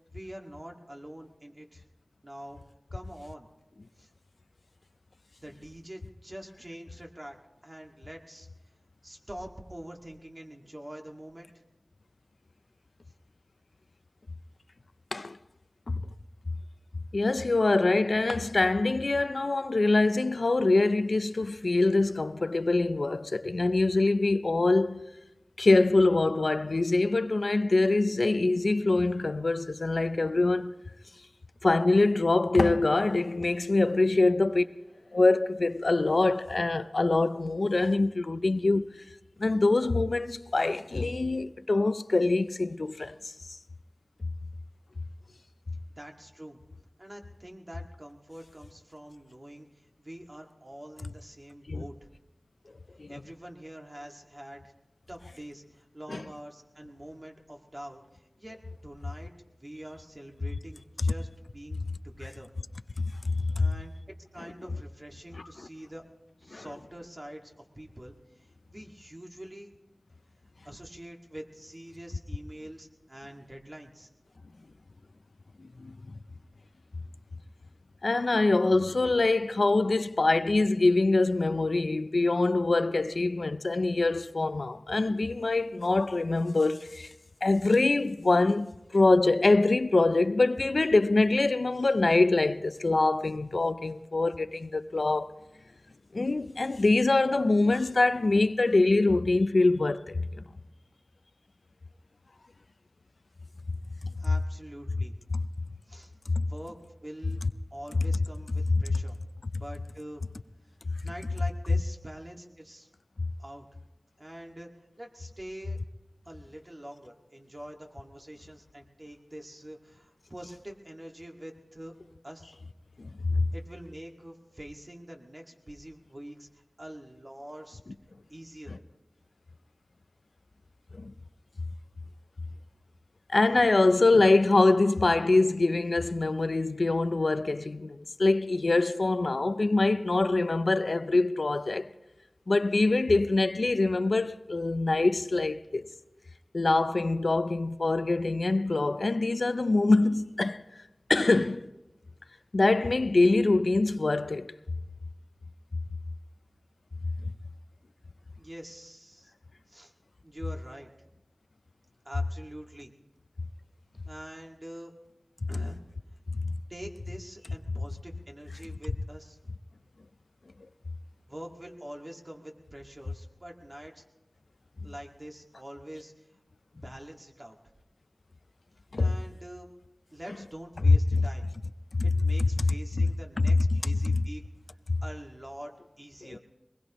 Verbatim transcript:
We are not alone in it. Now, come on. The D J just changed the track and let's stop overthinking and enjoy the moment. Yes, you are right. And standing here now, I'm realizing how rare it is to feel this comfortable in work setting. And usually we all careful about what we say, but tonight there is a easy flow in conversation. Like everyone finally dropped their guard. It makes me appreciate the people who work with a lot, uh, a lot more, and including you. And those moments quietly turns colleagues into friends. That's true. And I think that comfort comes from knowing we are all in the same boat. Everyone here has had tough days, long hours, and moment of doubt. Yet tonight we are celebrating just being together. And it's kind of refreshing to see the softer sides of people we usually associate with serious emails and deadlines. And I also like how this party is giving us memory beyond work achievements and years for now. And we might not remember every one project, every project, but we will definitely remember night like this, laughing, talking, forgetting the clock. Mm, and these are the moments that make the daily routine feel worth it, you know. Absolutely. Work will always come with pressure, but uh, night like this balance is out. And uh, let's stay a little longer, enjoy the conversations, and take this uh, positive energy with uh, us. It will make uh, facing the next busy weeks a lot easier. And I also like how this party is giving us memories beyond work achievements. Like years from now, we might not remember every project, but we will definitely remember uh, nights like this, laughing, talking, forgetting, and clock. And these are the moments that make daily routines worth it. Yes, you are right. Absolutely. And uh, take this and positive energy with us. Work will always come with pressures, but nights like this always balance it out. And uh, let's don't waste the time. It makes facing the next busy week a lot easier.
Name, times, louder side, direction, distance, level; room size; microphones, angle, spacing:
voice 1, 0.1-1.8 2.2-2.6 2.9-3.5 4.0-4.1 5.4-7.4 7.6-8.5 9.0-11.5 46.0-46.6 47.0-49.7 50.0-51.9 53.1-54.7 55.1-59.3 59.6-62.5 63.5-63.9 64.3-66.0 66.4-69.7 70.6-74.1 104.1-105.1 105.9-106.1 106.4-107.4 107.7-109.2 109.6-110.2 111.0-112.9 113.4-113.7 114.2-115.8 116.3-121.9 122.2-122.5 123.5-127.8 128.3-128.7 158.4-159.3 159.7-159.9 160.2-160.9 162.0-162.9 164.1-164.9 165.5-165.8 166.7-169.4 171.3-174.0 174.8-176.1 176.8-177.6 178.9-179.7 180.1-181.5 182.0-183.6 183.8-184.4 185.0-186.4, right 1 dB, 35° right, 2.0 m, -45 dB
voice 2, 17.1-25.1 25.6-30.7 31.6-34.7 35.1-38.9 39.4-43.3 51.7-51.8 53.0-53.1 56.1-56.2 63.0-63.7 66.5-66.6 75.6-76.0 78.0-87.1 87.4-95.4 96.1-100.3 106.3-106.4 123.0-123.5 128.7-128.8 130.9-131.1 133.3-141.9 142.5-145.9 146.5-150.6 151.1-151.6 152.5-154.6 166.4-166.5 178.9-179.1 181.9-182.1 183.7-183.8, left 2 dB, 80° left, 0.5 m, -24 dB
23.0 x 20.0 x 3.0 m
wide cardioid pair, 55°, 0 cm